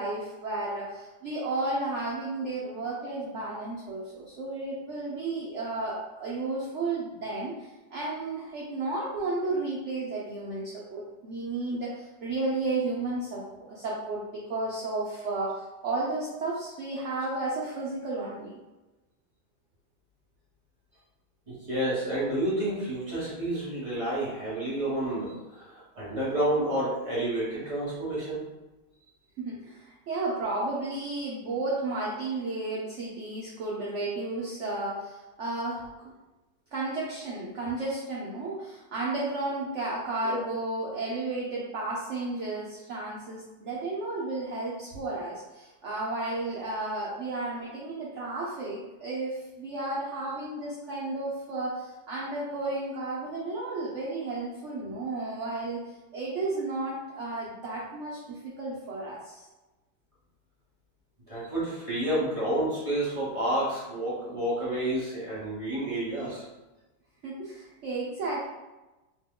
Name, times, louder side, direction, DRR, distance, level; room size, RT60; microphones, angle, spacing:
voice 1, 0.0-18.6 29.4-35.9 36.7-59.5 67.2-68.5, right 2 dB, 80° right, -6 dB, 0.6 m, -33 dB
voice 2, 21.5-28.4 40.2-40.4 61.3-66.5, right 1 dB, 25° right, -8 dB, 0.8 m, -30 dB
3.0 x 2.1 x 3.6 m, 1.1 s
omnidirectional pair, 1.9 m